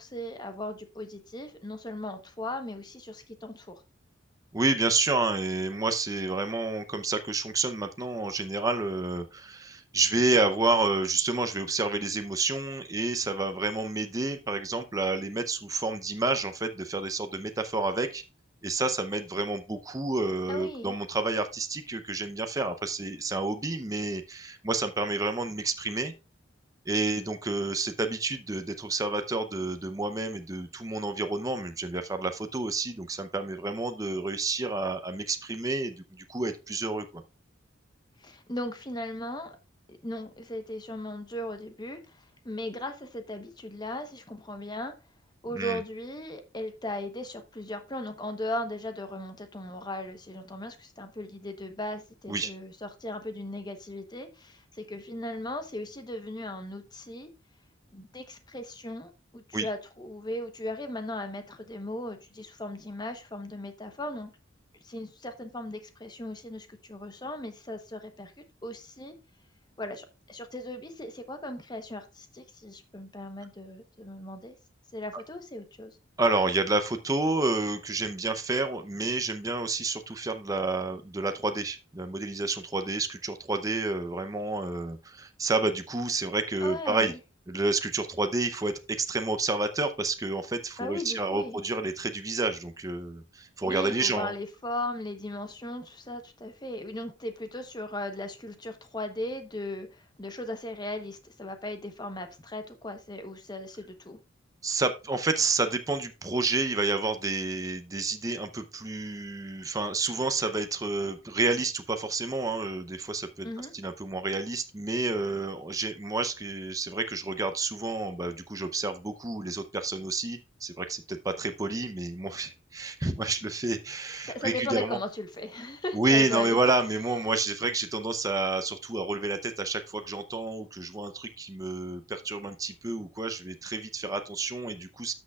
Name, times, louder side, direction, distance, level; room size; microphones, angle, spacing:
voice 1, 0.0-3.8 20.5-20.9 38.2-39.6 39.9-44.9 45.4-57.3 57.9-64.3 64.8-68.3 68.6-69.1 69.8-74.5 74.9-76.0 86.6-87.2 90.8-91.6 93.6-104.2 113.4-113.7 124.2-126.6, left 1 dB, 20° left, 0.9 m, -37 dB
voice 2, 4.5-18.2 18.6-26.1 26.9-37.2 45.5-45.8 52.3-52.5 59.5-59.7 75.1-75.2 76.2-87.1 87.5-94.3 104.6-113.5 113.7-125.0 125.9-135.1, right 3 dB, 15° right, 0.6 m, -29 dB
13.0 x 6.3 x 2.4 m
head